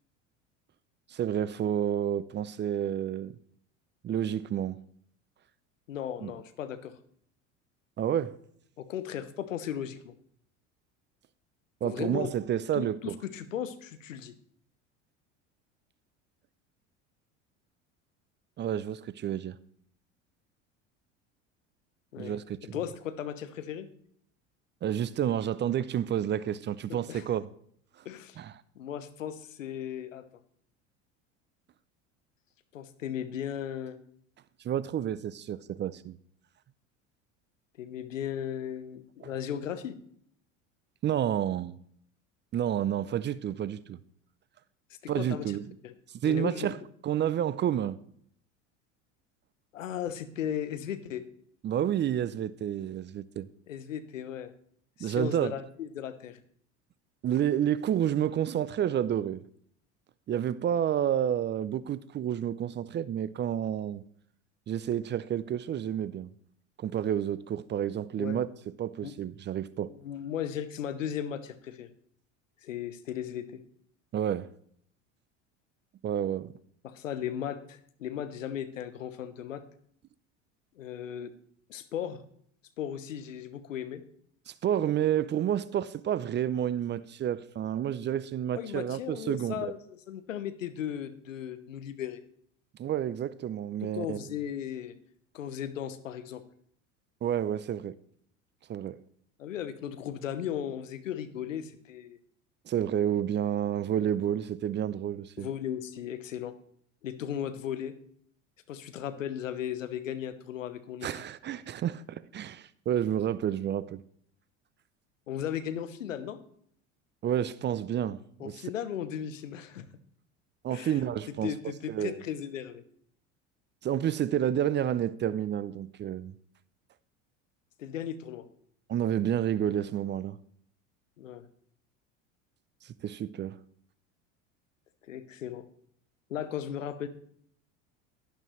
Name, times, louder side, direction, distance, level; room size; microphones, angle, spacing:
voice 1, 1.1-3.4 4.0-4.8 6.2-6.3 8.0-8.4 11.8-13.2 18.6-19.6 22.2-22.8 24.8-27.5 28.4-28.5 34.6-36.2 41.0-41.7 42.5-44.0 45.1-45.7 46.2-46.8 47.0-48.0 51.6-53.5 55.0-55.5 57.2-59.4 60.3-64.0 64.7-66.3 66.8-68.5 68.8-69.9 74.1-74.5 76.0-76.5 84.5-89.7 92.8-94.2 97.2-98.0 98.7-99.0 102.7-105.5 111.0-114.0 117.2-118.2 118.4-118.6 120.6-121.5 121.9-122.2 123.8-126.3 128.9-130.4 132.8-133.6, right 10 dB, 30° right, 0.5 m, -30 dB
voice 2, 5.9-7.0 8.8-10.1 11.8-12.3 12.7-14.3 22.1-22.4 22.7-23.9 26.9-27.3 28.0-28.4 28.7-30.2 32.7-34.0 37.8-40.0 45.0-45.5 45.8-45.9 46.2-46.7 49.7-51.2 53.7-54.5 55.0-56.4 68.2-68.4 69.0-69.1 69.9-71.9 72.6-73.6 76.8-79.6 80.8-81.4 81.7-82.2 82.8-84.0 88.6-92.2 93.8-95.0 95.3-96.4 99.4-102.2 105.4-106.5 107.0-108.0 108.7-111.2 115.3-116.4 118.4-119.9 120.7-121.0 121.4-122.8 127.8-128.4 131.2-131.5 135.1-135.7 136.3-137.1, left 9 dB, 85° left, 1.0 m, -36 dB
11.5 x 11.5 x 3.1 m
hypercardioid pair, 75°, 38 cm